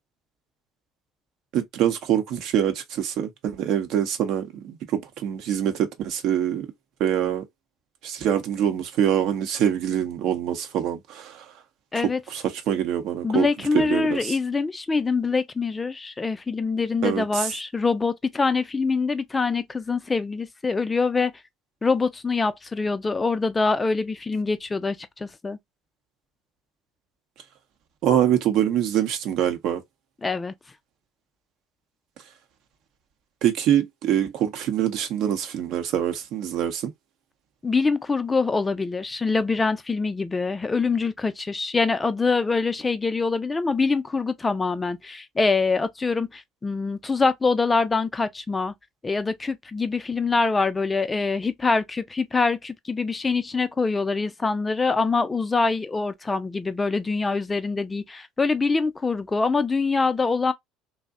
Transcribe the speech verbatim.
Evet, biraz korkunç ya açıkçası. Hani evde sana bir robotun hizmet etmesi veya işte yardımcı olması veya hani sevgilin olması falan çok Evet. saçma geliyor bana. Black Korkunç geliyor Mirror biraz. izlemiş miydin? Black Mirror e, filmlerinde de Evet. var. Robot bir tane filminde bir tane kızın sevgilisi ölüyor ve robotunu yaptırıyordu. Orada da öyle bir film geçiyordu açıkçası. Aa, evet, o bölümü izlemiştim galiba. Evet. Peki e, korku filmleri dışında nasıl filmler seversin, izlersin? Bilim kurgu olabilir. Labirent filmi gibi. Ölümcül Kaçış. Yani adı böyle şey geliyor olabilir ama bilim kurgu tamamen. Ee, atıyorum hmm, tuzaklı odalardan kaçma e, ya da küp gibi filmler var böyle e, hiperküp, hiperküp gibi bir şeyin içine koyuyorlar insanları ama uzay ortam gibi böyle dünya üzerinde değil. Böyle bilim kurgu ama dünyada olan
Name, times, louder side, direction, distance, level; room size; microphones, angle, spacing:
voice 1, 1.5-6.7 7.0-7.4 8.0-11.5 12.3-13.5 13.7-14.3 17.0-17.5 28.0-29.8 33.4-36.9, right 10 dB, 60° right, 0.7 m, -24 dB
voice 2, 13.2-21.3 21.8-25.6 30.2-30.5 37.6-48.7 49.0-60.5, left 4 dB, 20° left, 0.4 m, -24 dB
2.6 x 2.1 x 2.4 m
hypercardioid pair, 65°, 0 cm